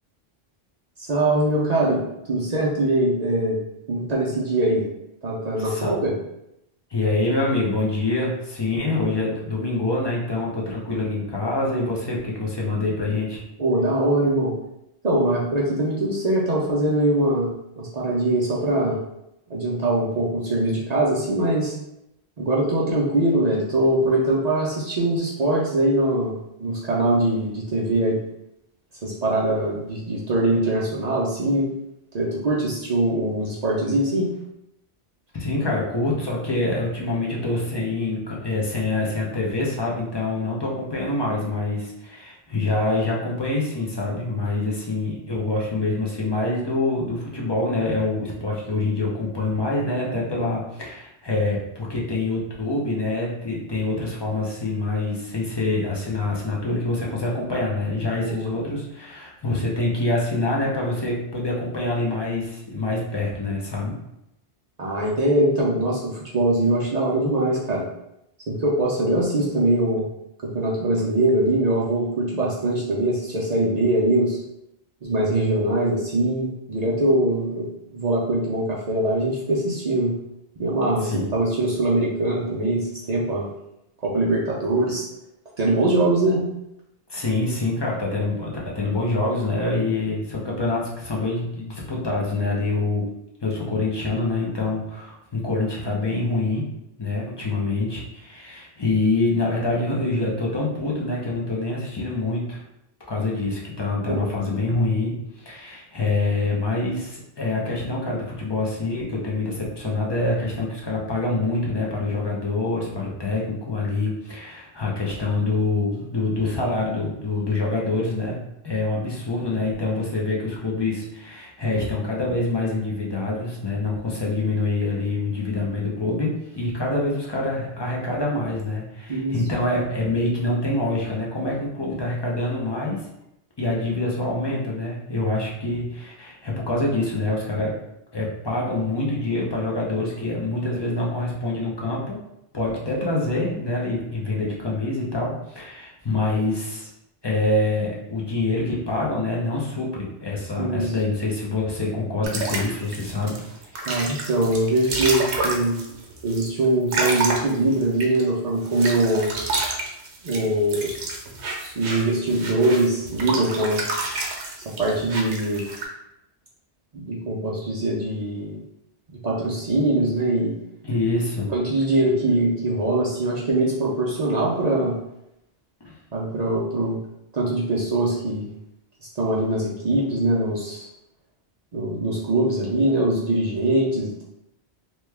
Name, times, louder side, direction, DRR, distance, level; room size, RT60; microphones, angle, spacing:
voice 1, 1.0-2.0 2.3-3.6 3.9-4.8 5.2-6.1 13.6-14.5 15.0-17.5 17.8-19.0 19.5-21.7 22.4-28.2 29.0-31.7 32.1-34.3 58.2-58.5 64.8-67.8 68.5-70.1 70.4-74.4 75.0-77.7 77.9-80.1 80.6-83.5 84.0-85.0 85.6-86.5 104.1-104.3 129.1-129.3 150.6-150.9 153.9-155.8 156.2-159.3 160.2-161.0 161.6-163.8 164.8-165.6 166.9-168.6 169.2-170.5 171.5-174.9 176.1-177.0 177.3-178.5 179.2-180.9 181.7-184.2, right 1 dB, 50° right, -4 dB, 0.5 m, -22 dB
voice 2, 5.5-5.9 6.9-13.4 35.3-64.0 81.0-81.2 87.1-93.1 93.4-96.7 97.0-102.6 103.1-118.4 118.6-133.0 133.6-137.8 138.1-142.2 142.5-146.9 147.2-153.4 170.8-171.5 175.8-175.9, left 2 dB, 30° left, -4 dB, 0.5 m, -25 dB
sound 1, 152.2-158.2 158.6-165.9, right 3 dB, 85° right, 0.9 m, -29 dB
3.0 x 2.2 x 3.3 m, 0.83 s
omnidirectional pair, 1.1 m